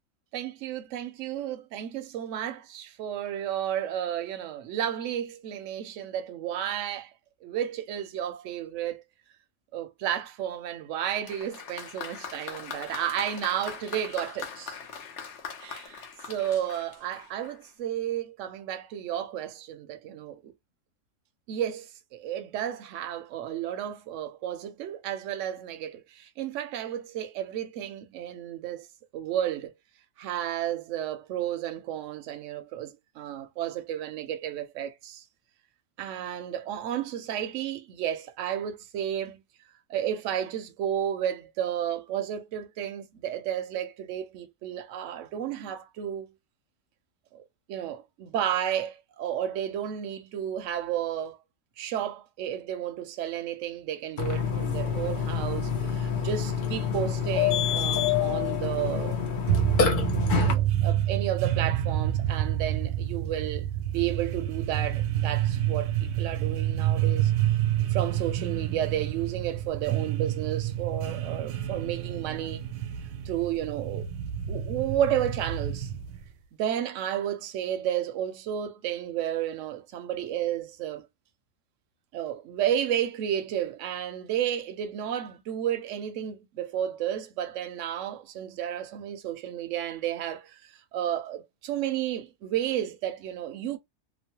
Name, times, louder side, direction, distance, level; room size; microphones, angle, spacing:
voice 1, 0.3-7.1 7.4-9.0 9.7-14.8 15.6-20.5 21.5-28.9 29.1-29.7 30.2-35.2 36.0-39.4 39.9-46.3 47.3-51.4 51.8-59.2 60.3-63.7 63.9-67.3 67.9-72.6 73.3-74.1 74.5-75.9 76.6-81.1 82.1-93.8, right 10 dB, 65° right, 0.8 m, -32 dB
Applause, 11.2-17.7, left 6 dB, 55° left, 0.9 m, -41 dB
Burping eructation, 54.2-60.5, left 7 dB, 80° left, 0.4 m, -27 dB
sound 1, 59.5-76.3, right 12 dB, 90° right, 1.1 m, -28 dB
3.0 x 2.0 x 2.8 m
omnidirectional pair, 1.7 m